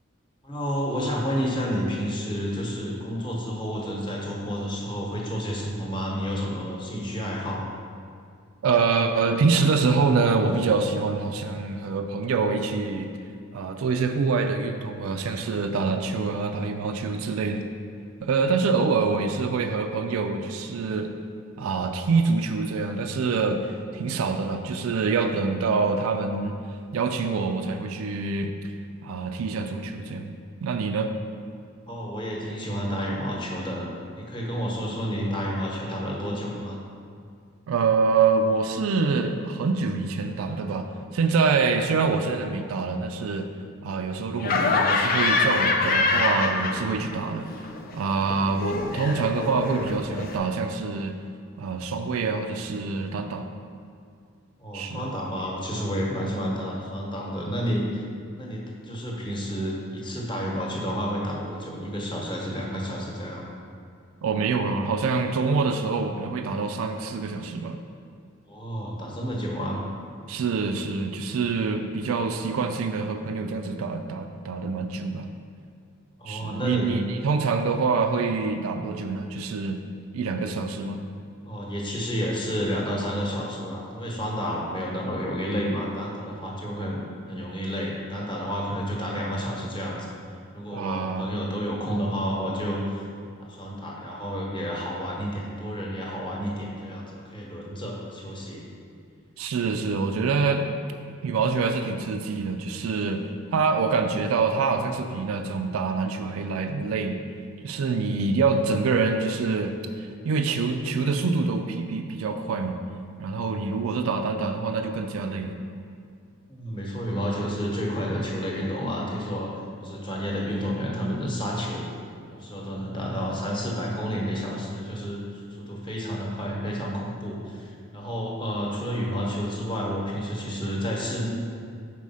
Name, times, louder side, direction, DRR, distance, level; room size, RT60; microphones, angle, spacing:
voice 1, 0.4-7.7 31.9-33.9 34.2-36.8 54.6-58.1 58.4-63.4 68.4-69.8 76.2-77.0 81.4-90.0 90.5-93.0 93.4-98.6 116.5-119.5 119.8-121.9 122.3-131.3, equal, 25° left, -3 dB, 0.9 m, -30 dB
voice 2, 8.6-13.2 13.5-17.6 18.2-21.1 21.6-26.6 26.9-28.5 29.0-30.3 30.6-31.1 37.7-43.5 43.8-47.5 47.9-51.2 51.6-53.5 54.7-55.1 64.2-67.8 70.3-75.3 76.3-79.8 80.1-81.0 90.7-91.3 99.4-100.7 101.2-107.2 107.6-112.8 113.2-115.6, right 4 dB, 85° right, 6 dB, 0.4 m, -25 dB
Laughter, 44.4-47.2 47.5-50.4, left 3 dB, 45° left, 0.5 m, -25 dB
4.9 x 4.1 x 5.5 m, 2.3 s
head